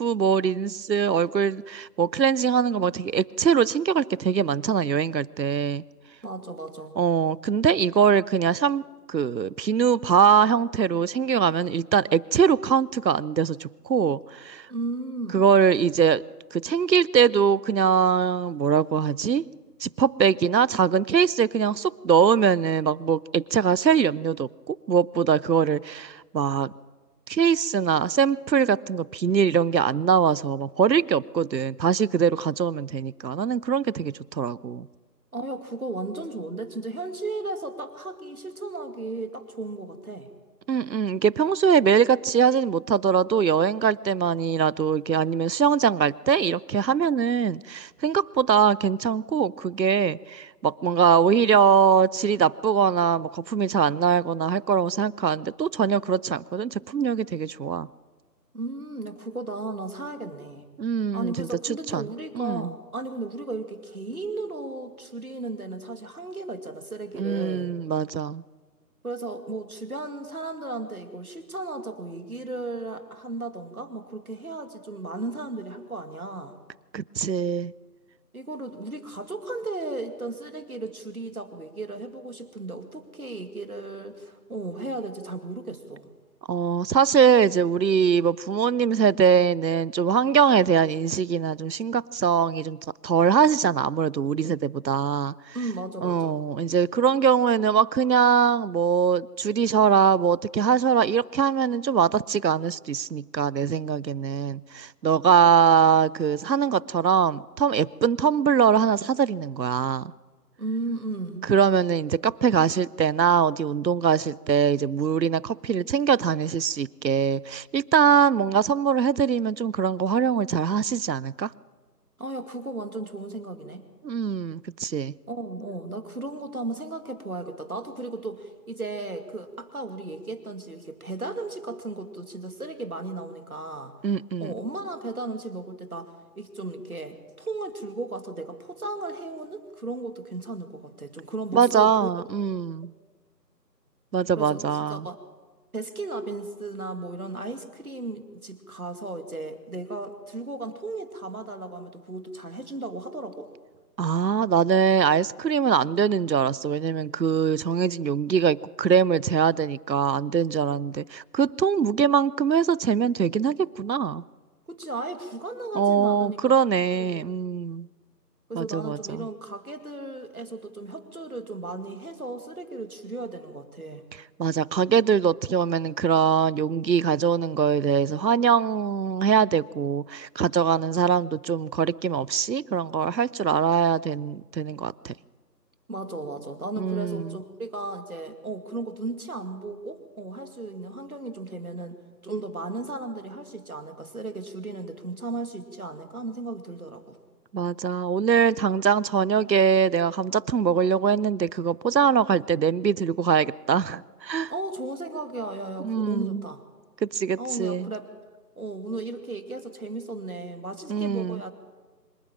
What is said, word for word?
샴푸 뭐 린스 얼굴 뭐 클렌징하는 거 막 되게 액체로 챙겨갈 게 되게 많잖아 여행 갈 때. 맞아, 맞아. 어 근데 이걸 그냥 샴 그 비누 바 형태로 챙겨가면 일단 액체로 카운트가 안 돼서 좋고 음. 그거를 이제 그 챙길 때도 그냥 뭐라고 하지? 지퍼백이나 작은 케이스에 그냥 쏙 넣으면은 막 뭐 액체가 셀 염려도 없고 무엇보다 그거를 막 케이스나 샘플 같은 거 비닐 이런 게 안 나와서 막 버릴 게 없거든. 다시 그대로 가져오면 되니까. 나는 그런 게 되게 좋더라고. 아, 야, 그거 완전 좋은데? 진짜 현실에서 딱 하기, 실천하기 딱 좋은 것 같아. 응, 응. 이게 평소에 매일같이 하지는 못하더라도 여행 갈 때만이라도 이게 아니면 수영장 갈 때 이렇게 하면은 생각보다 괜찮고 그게 막 뭔가 오히려 질이 나쁘거나 뭐 거품이 잘 안 나거나 할 거라고 생각하는데 또 전혀 그렇지 않거든. 제품력이 되게 좋아. 음, 야, 그거 나 하나 사야겠네. 음, 아니, 진짜 그래서 근데 또 추천. 음, 우리가, 아니, 근데 우리가 이렇게 개인으로 줄이는 데는 사실 한계가 있잖아, 쓰레기를. 음, 맞아. 그래서 뭐 주변 사람들한테 이걸 실천하자고 얘기를 한다던가 뭐 그렇게 해야지 좀 많은 사람들이 할 거 아니야. 그치. 이거를 우리 가족한테 일단 쓰레기를 줄이자고 얘기를 해보고 싶은데 어떻게 얘기를 어, 해야 될지 잘 모르겠어. 어, 사실 이제 우리 뭐 부모님 세대는 좀 환경에 대한 인식이나 좀 심각성이 좀 덜 하시잖아. 아무래도 우리 세대보다. 응, 맞아, 맞아. 어, 이제 그런 경우에는 막 그냥 뭐 줄이셔라, 뭐 어떻게 하셔라, 이렇게 하면은 좀 와닿지가 않을 수도 있으니까, 내 생각에는. 너가 그 사는 것처럼 텀, 예쁜 텀블러를 하나 사드리는 거야. 음, 음. 그러면은 이제 카페 가실 때나 어디 운동 가실 때 이제 물이나 커피를 챙겨 다니실 수 있게 일단 뭔가 선물을 해드리면 좀 그런 거 활용을 잘 하시지 않을까? 아, 야, 그거 완전 좋은 생각이네. 음, 그치. 어, 어, 나 그런 것도 한번 생각해 보아야겠다. 나도 그리고 또 이제 그 아까 우리 얘기했던지 이렇게 배달 음식 같은 것도 진짜 쓰레기 많이 나오니까 음, 어, 음. 엄마가 배달 음식 먹을 때 나 이렇게 좀 이렇게 통을 들고 가서 내가 포장을 해오는 그런 것도 괜찮을 것 같아. 좀 그런 목소리 맞아. 들어보고. 음, 맞아, 그래서 진짜 맞아. 막 베스킨라빈스나 뭐 이런 아이스크림 집 가서 이제 내가 들고 간 통에 담아달라고 하면 또 그것도 잘 해준다고 하더라고. 아, 나는 아이스크림은 안 되는 줄 알았어. 왜냐면 그 정해진 용기가 있고 그램을 재야 되니까 안 되는 줄 알았는데 그 통 무게만큼 해서 재면 되긴 하겠구나. 그치, 아예 불가능하지는 어, 않으니까. 그러네. 어. 음, 그래서 맞아, 나는 좀 맞아. 이런 가게들에서도 좀 협조를 좀 많이 해서 쓰레기를 줄여야 되는 것 같아. 맞아. 가게들도 어떻게 보면은 그런 용기 가져오는 거에 대해서 환영해야 되고, 가져가는 사람도 좀 거리낌 없이 그런 걸 할 줄 알아야 된, 되는 것 같아. 맞아, 맞아. 나는 그래서 좀 음, 우리가 이제 어 그런 거 눈치 안 보고 어 할 수 있는 환경이 좀 되면은 좀 더 많은 사람들이 할 수 있지 않을까? 쓰레기 줄이는데 동참할 수 있지 않을까 하는 생각이 들더라고. 맞아. 오늘 당장 저녁에 내가 감자탕 먹으려고 했는데 그거 포장하러 갈 때 냄비 들고 가야겠다. 어, 좋은 생각이야. 야, 야, 그거 너무 음, 좋다. 그치, 어, 야, 그치. 그래. 어, 오늘 이렇게 얘기해서 재밌었네. 맛있게 음, 먹어야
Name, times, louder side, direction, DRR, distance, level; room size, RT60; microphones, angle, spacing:
voice 1, 0.0-5.8 7.0-8.8 9.1-14.7 15.3-16.2 16.5-19.5 19.8-26.7 27.3-34.9 40.7-57.9 60.8-61.5 61.9-62.1 62.3-62.7 67.1-68.4 76.9-77.7 86.5-92.8 93.0-95.6 96.0-110.1 111.5-121.5 124.0-125.1 134.0-134.5 141.5-142.9 144.1-145.1 154.0-164.2 165.7-167.9 168.6-169.3 174.4-185.1 186.8-187.4 197.5-204.5 205.8-206.4 207.0-207.9 210.9-211.4, right 7 dB, 85° right, 24 dB, 0.7 m, -22 dB
voice 2, 6.2-7.0 14.7-15.4 35.3-40.3 58.5-60.7 61.1-67.8 69.0-76.5 78.3-86.1 95.5-96.5 110.6-111.5 122.2-123.9 125.3-133.9 134.4-136.1 136.4-142.1 144.4-144.6 144.9-145.2 145.7-153.5 164.7-166.6 167.0-167.2 168.5-174.0 185.9-192.0 192.2-197.2 204.5-206.6 207.4-208.1 208.6-211.5, right 2 dB, 60° right, 8 dB, 2.4 m, -35 dB
25.5 x 13.5 x 8.9 m, 1.3 s
figure-of-eight pair, 175°, 50 cm